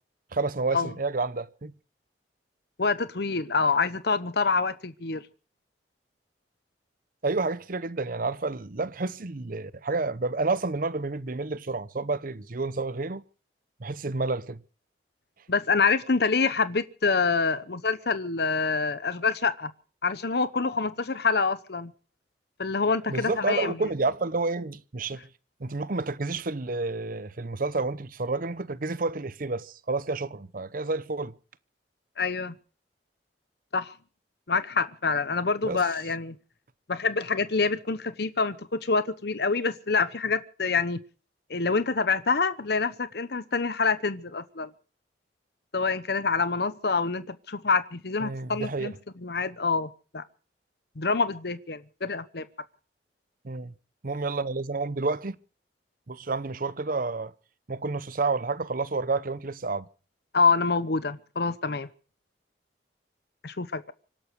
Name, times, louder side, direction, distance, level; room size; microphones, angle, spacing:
voice 1, 0.3-1.7 7.2-13.2 13.8-14.6 23.1-25.2 25.6-31.3 35.6-35.9 48.2-48.9 53.4-53.7 54.0-55.4 56.1-57.3 57.7-59.9, right 3 dB, 50° right, 0.8 m, -30 dB
voice 2, 2.8-5.2 15.5-19.7 20.0-21.9 22.6-23.7 32.2-32.5 33.7-33.9 34.5-36.4 36.9-41.0 41.5-44.7 45.7-48.9 49.2-50.2 51.0-52.5 60.3-61.9 63.4-63.9, left 4 dB, 65° left, 1.0 m, -26 dB
25.5 x 11.5 x 4.7 m
head